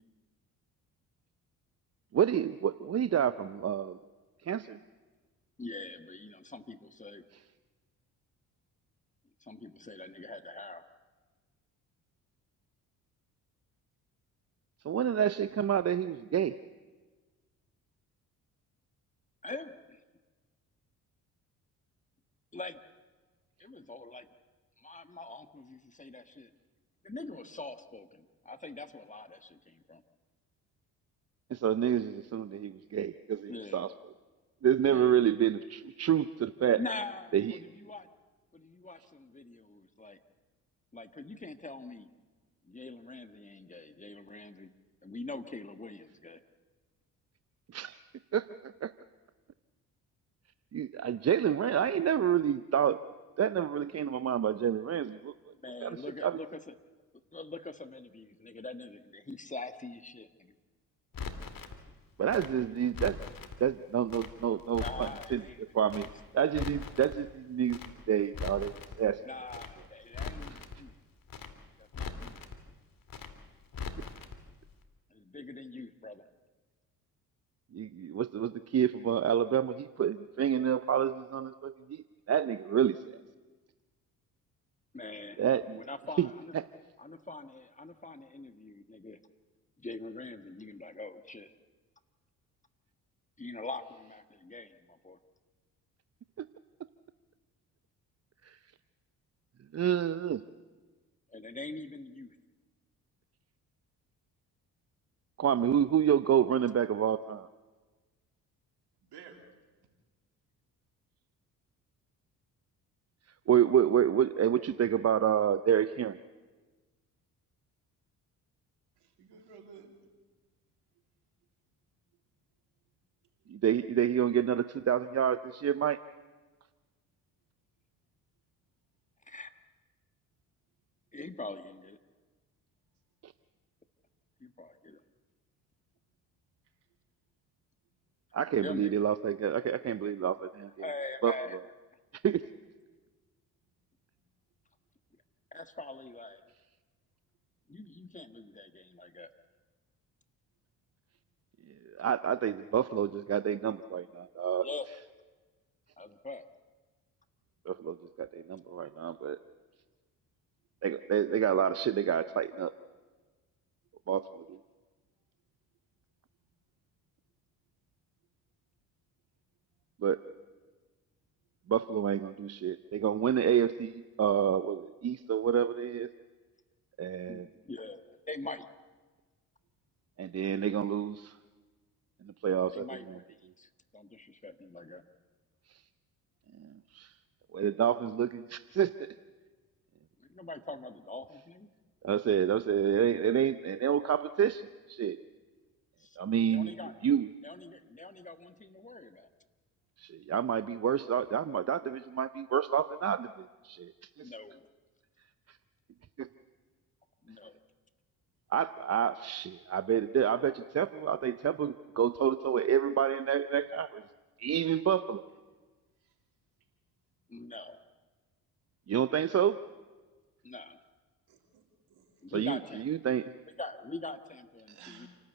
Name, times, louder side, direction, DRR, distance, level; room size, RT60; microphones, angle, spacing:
voice 1, 2.1-4.0 4.4-4.8 14.8-16.6 31.5-33.9 34.6-36.8 37.3-37.6 47.7-48.0 48.3-48.9 50.7-53.0 53.4-55.3 55.8-56.4 62.2-63.2 63.6-65.4 65.7-66.1 66.3-67.8 68.1-69.2 77.7-83.0 85.4-85.8 86.2-86.3 86.5-86.6 98.4-98.6 99.7-100.4 105.4-107.5 113.5-116.2 123.5-126.0 133.2-133.3 138.3-140.7 141.2-141.4 142.2-142.4 152.0-154.7 157.7-159.4 160.8-162.7 164.1-164.6 170.0-170.2 171.7-176.1 177.0-177.5 180.2-181.4 182.2-183.2 186.6-187.1 187.5-189.1 192.0-195.2 196.2-196.7 197.0-197.3 200.0-203.9 204.2-204.3 206.2-206.3 208.5-214.0 214.4-215.3 218.9-219.6 222.3-222.6 222.9-223.3, right 9 dB, 40° right, 14 dB, 0.7 m, -28 dB
voice 2, 5.6-7.2 9.4-10.8 19.4-20.0 22.5-22.8 23.6-24.3 24.8-26.5 27.0-30.0 33.5-33.9 34.9-35.1 36.8-38.1 38.5-40.2 40.9-42.1 42.6-44.7 45.0-46.4 55.6-56.7 57.3-60.5 64.8-65.6 69.2-70.9 71.8-72.4 75.1-76.2 84.9-85.4 85.7-86.5 87.0-89.2 89.8-91.5 93.4-95.2 101.3-102.3 129.2-129.5 131.1-132.0 134.4-135.0 138.6-139.0 140.8-141.6 145.5-146.5 147.7-149.3 154.6-154.9 156.0-156.5 177.3-178.7 182.7-183.2 183.6-185.0 190.2-191.7 196.0-196.2 196.5-197.0 197.4-199.3 204.2-204.7 207.2-207.6 217.3-217.8 220.4-220.8 222.2-222.8 223.6-225.1, left 2 dB, 20° left, 10 dB, 1.5 m, -43 dB
Crackle, 61.1-61.8 62.3-63.6 64.1-64.3 64.6-65.4 65.9-66.1 66.4-67.2 67.7-67.9 68.2-69.0 69.5-69.7 70.0-70.8 71.3-71.5 71.8-72.6 73.1-73.3 73.6-74.4 74.6-74.7, left 5 dB, 55° left, 2.7 m, -40 dB
voice 3, 109.0-109.4 119.0-120.0 221.3-221.6 221.9-222.1 224.7-225.1, right 6 dB, 75° right, 4 dB, 3.4 m, -53 dB
28.5 x 12.5 x 8.1 m, 1.3 s
hypercardioid pair, 55°, 41 cm